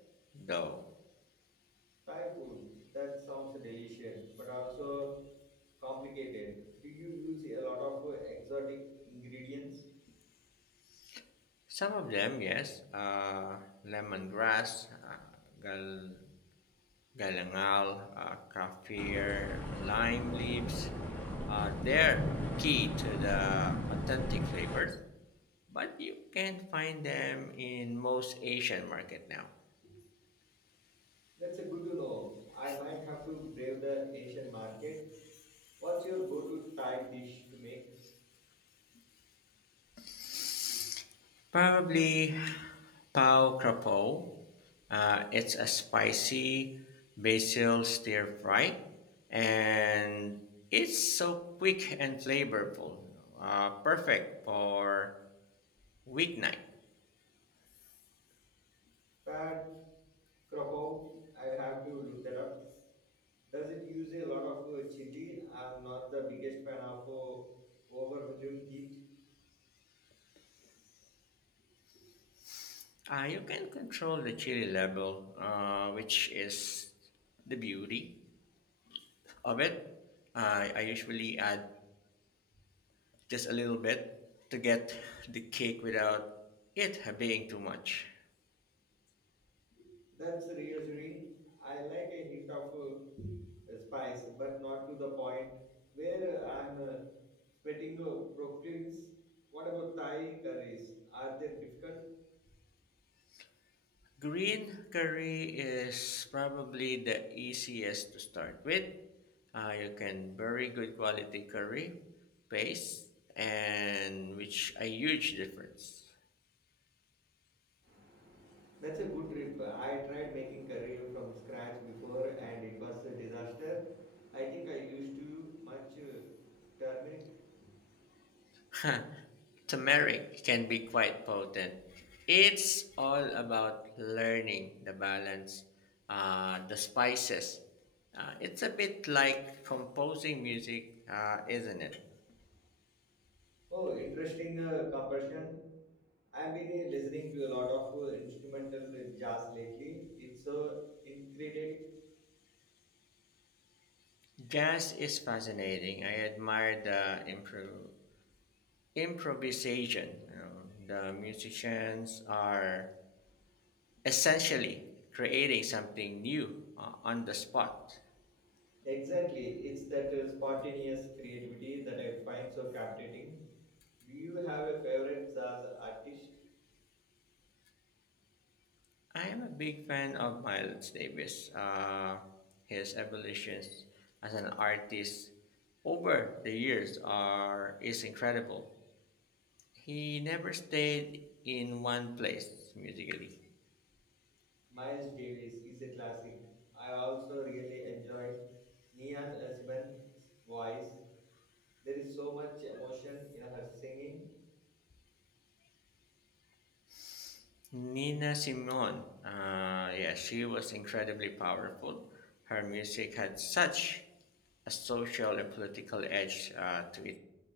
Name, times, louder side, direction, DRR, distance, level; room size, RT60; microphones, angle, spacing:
voice 1, 0.3-0.8 11.0-11.2 11.7-15.3 15.6-16.2 17.1-20.9 21.5-22.2 22.6-25.0 25.7-29.5 40.0-41.1 41.5-44.2 44.9-46.7 47.2-48.7 49.3-50.4 50.7-54.2 54.5-55.1 56.1-56.6 72.4-76.9 77.5-78.1 79.3-79.7 80.3-81.6 83.3-84.0 84.5-86.2 86.8-88.1 104.2-108.9 109.5-111.9 112.5-113.0 113.4-116.0 128.7-129.2 129.7-135.6 136.1-137.6 138.1-142.0 154.4-157.9 159.0-162.8 164.0-164.8 165.1-166.5 166.8-168.0 179.1-182.2 182.7-183.8 184.2-185.3 185.8-188.6 189.9-191.1 191.4-192.5 192.7-193.3 206.9-207.4 207.7-212.0 212.5-214.0 214.7-217.1, left 5 dB, 55° left, 10 dB, 0.4 m, -34 dB
voice 2, 2.1-2.7 2.9-5.1 5.8-9.8 31.4-35.0 35.8-37.8 59.3-59.6 60.5-61.0 61.3-62.5 63.5-67.4 67.9-68.8 89.8-89.9 90.1-91.2 91.6-93.3 93.7-95.5 95.9-97.0 97.6-99.0 99.5-102.0 117.9-128.7 129.5-129.6 143.7-145.5 146.3-150.8 151.0-151.8 168.8-173.4 174.0-176.3 194.7-196.3 196.7-198.4 198.9-199.9 200.5-200.9 201.8-204.2, equal, 90° right, -2 dB, 2.0 m, -41 dB
sound 1, 19.0-24.8, equal, 10° left, 0.9 m, -37 dB
7.5 x 3.8 x 3.7 m, 0.92 s
head